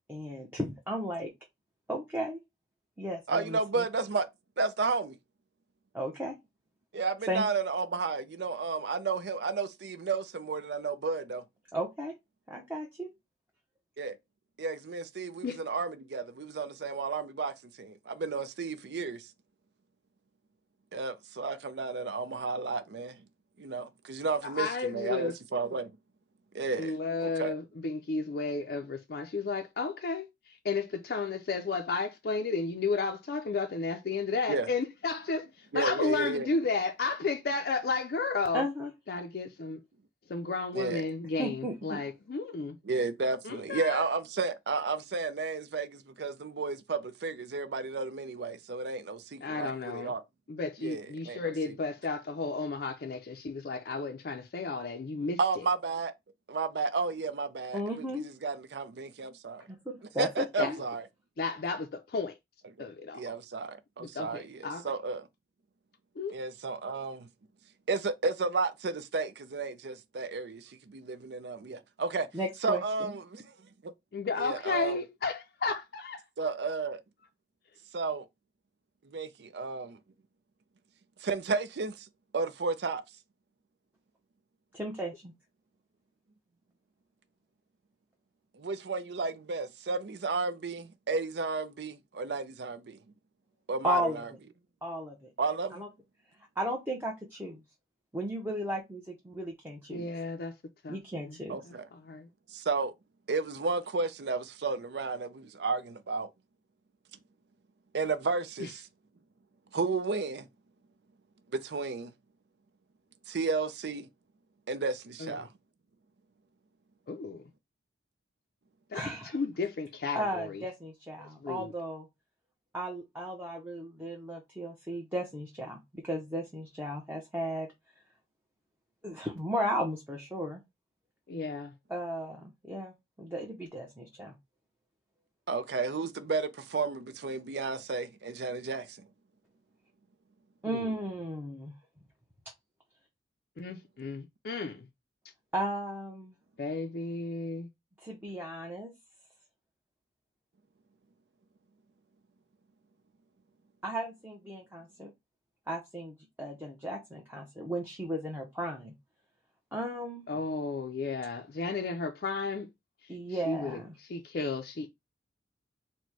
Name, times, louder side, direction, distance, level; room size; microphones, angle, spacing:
voice 1, 0.1-1.3 1.9-2.4 3.0-3.9 5.9-6.3 7.3-7.4 11.7-12.1 12.5-13.1 38.5-38.9 41.4-42.1 57.7-58.2 59.7-60.8 72.3-73.1 84.7-85.3 93.8-94.2 94.8-95.3 95.7-95.9 96.6-97.6 98.1-100.0 100.9-101.6 118.9-119.4 120.2-122.1 122.7-127.7 129.0-130.6 131.9-132.9 133.2-134.3 140.6-141.7 145.5-146.3 148.0-148.9 153.8-155.1 155.7-158.9 159.7-160.2 163.1-163.9, equal, 10° right, 0.8 m, -35 dB
voice 2, 3.3-4.3 4.6-5.2 6.9-11.4 14.0-14.2 14.6-19.3 20.9-23.2 23.6-26.0 26.5-27.5 34.5-34.7 35.7-36.5 40.7-41.0 42.8-50.2 50.8-51.7 55.4-56.1 56.5-59.7 60.2-61.1 62.8-62.9 63.1-65.3 66.3-67.3 67.9-72.3 72.6-73.4 73.8-73.9 74.4-75.0 76.4-77.0 77.9-78.3 79.0-80.0 81.2-82.1 82.3-83.0 88.5-93.0 93.7-94.3 95.4-95.8 101.5-101.9 102.5-102.9 103.3-106.3 107.9-108.9 109.7-110.5 111.5-112.1 113.3-114.1 114.7-115.5 135.5-139.1, right 4 dB, 70° right, 0.5 m, -32 dB
voice 3, 24.4-25.3 26.8-38.6 39.1-39.8 40.3-42.8 43.4-44.0 49.4-50.1 50.5-55.4 60.6-60.7 61.4-62.4 62.8-63.2 64.0-64.9 66.2-66.3 74.1-76.2 99.9-100.5 100.8-101.4 101.6-102.3 108.6-108.7 115.2-115.3 117.1-117.4 118.9-119.0 119.3-120.6 121.2-121.7 131.3-131.7 140.6-140.8 143.6-144.9 146.6-147.7 160.3-162.7 163.3-164.9, left 4 dB, 55° left, 0.4 m, -33 dB
4.2 x 2.1 x 4.6 m
head